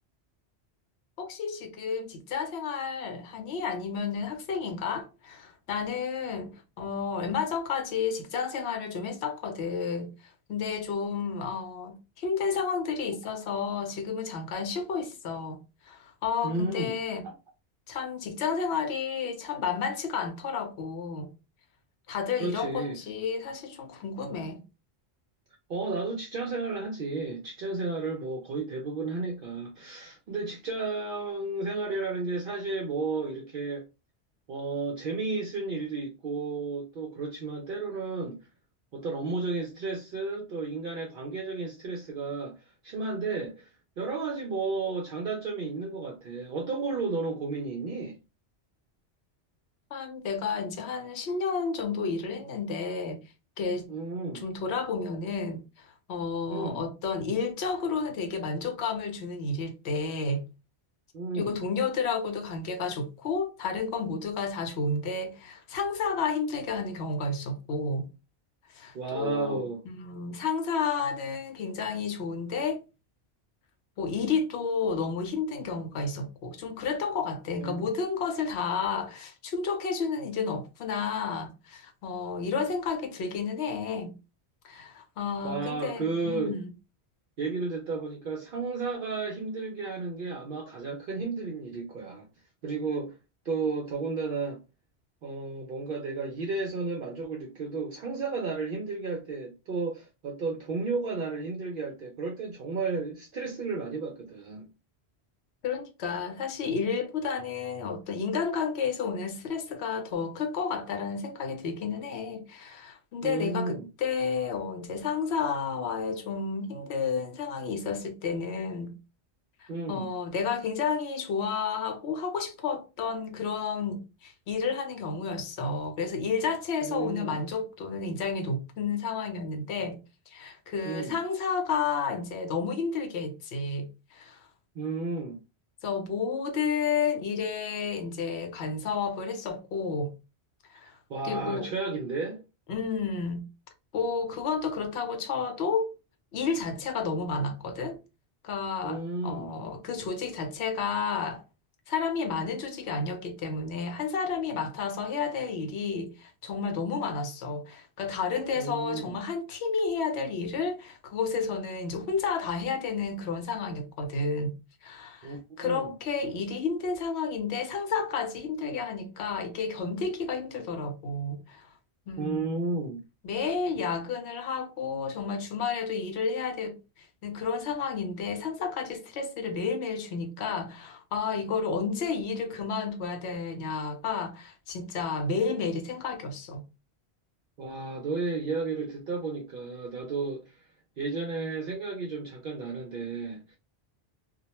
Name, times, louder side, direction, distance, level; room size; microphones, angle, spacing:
voice 1, 1.2-10.1 10.5-17.2 17.9-21.3 22.1-24.6 49.9-53.2 53.6-53.9 54.3-60.4 61.3-68.1 68.7-69.7 69.9-72.8 74.0-84.1 84.6-86.7 105.6-119.0 119.6-130.0 130.3-134.4 135.8-140.1 140.7-140.9 141.2-141.7 142.7-143.4 143.9-145.9 146.3-148.0 148.4-151.4 151.9-164.5 164.8-171.7 172.1-172.6 173.2-186.6, left 5 dB, 80° left, 0.9 m, -31 dB
voice 2, 16.4-17.0 17.2-17.4 22.4-23.0 25.7-33.9 34.5-38.4 38.9-42.6 42.8-43.7 44.0-48.2 53.9-54.5 56.5-56.8 61.1-61.6 68.9-69.8 77.6-77.9 85.4-86.6 87.4-92.3 92.6-93.1 93.4-94.6 95.2-104.7 113.2-113.9 119.7-120.1 126.8-127.4 130.8-131.2 134.8-135.4 141.1-142.4 148.8-149.5 158.6-159.2 165.2-165.9 172.2-173.0 187.6-190.6 191.0-193.6, right 3 dB, 60° right, 0.6 m, -33 dB
2.3 x 2.1 x 2.8 m
omnidirectional pair, 1.1 m